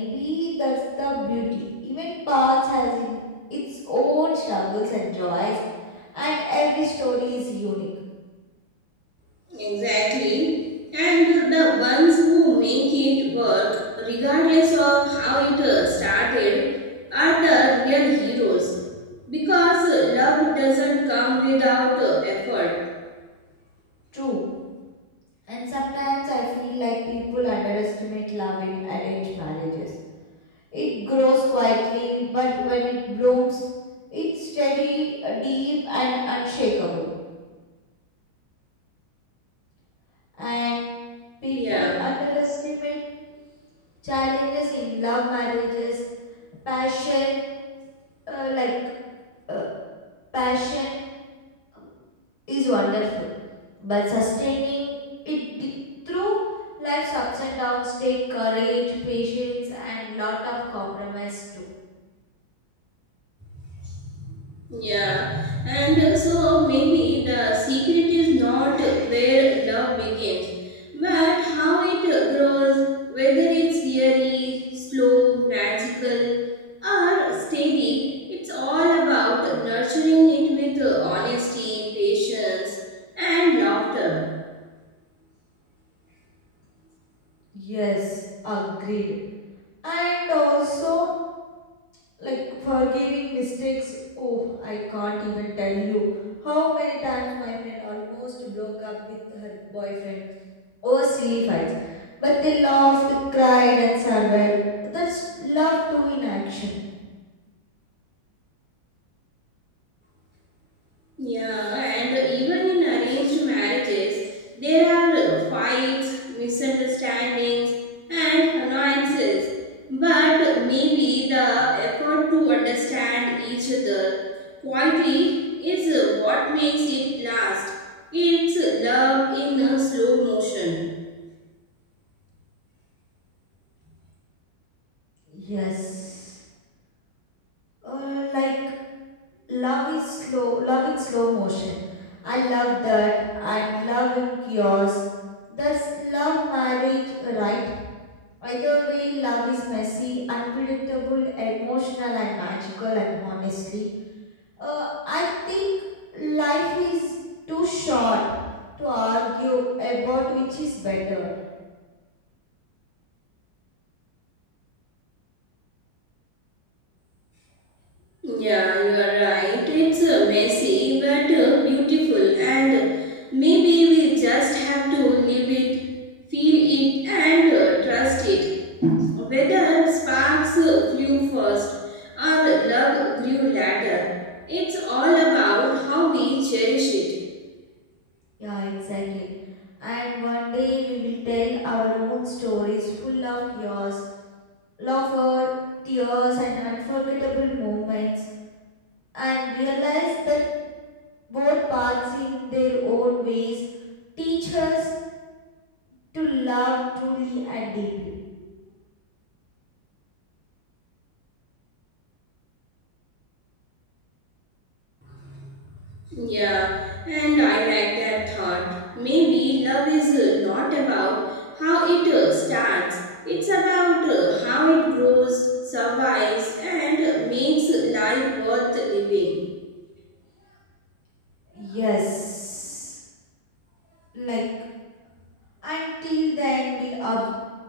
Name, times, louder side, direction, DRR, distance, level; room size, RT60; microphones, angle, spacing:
voice 1, 0.0-3.2 3.5-5.5 6.1-7.9 24.1-24.4 25.5-29.9 30.7-33.6 34.1-37.0 40.4-40.9 41.4-43.0 44.0-46.0 46.7-47.4 48.3-48.7 49.5-49.6 50.3-51.1 51.7-51.9 52.5-53.3 53.8-55.0 55.3-55.7 56.1-56.3 56.8-61.6 87.5-89.1 89.8-91.1 92.2-96.0 96.4-100.2 100.8-104.6 104.8-106.8 135.3-136.4 137.8-138.5 139.5-143.1 143.4-145.0 145.5-147.6 148.4-153.9 154.6-155.7 156.1-157.1 157.5-158.2 158.8-161.3 188.4-189.3 189.8-194.0 194.8-195.5 195.8-198.3 199.1-200.4 201.3-203.6 204.2-204.9 206.1-208.1 231.5-233.0 234.1-234.4 235.6-237.3, left 1 dB, 85° left, -7 dB, 6.1 m, -24 dB
voice 2, 9.5-10.5 10.9-16.7 17.1-18.7 19.3-22.8 41.5-42.0 64.7-76.4 76.8-82.8 83.2-84.3 111.2-114.2 114.5-117.7 118.1-119.5 119.9-124.2 124.6-127.6 128.1-130.8 168.2-175.8 176.3-178.5 178.8-184.1 184.5-187.1 216.1-223.0 223.2-225.4 225.7-229.4, equal, 5° right, -6 dB, 3.0 m, -20 dB
14.5 x 12.0 x 3.9 m, 1.3 s
omnidirectional pair, 2.2 m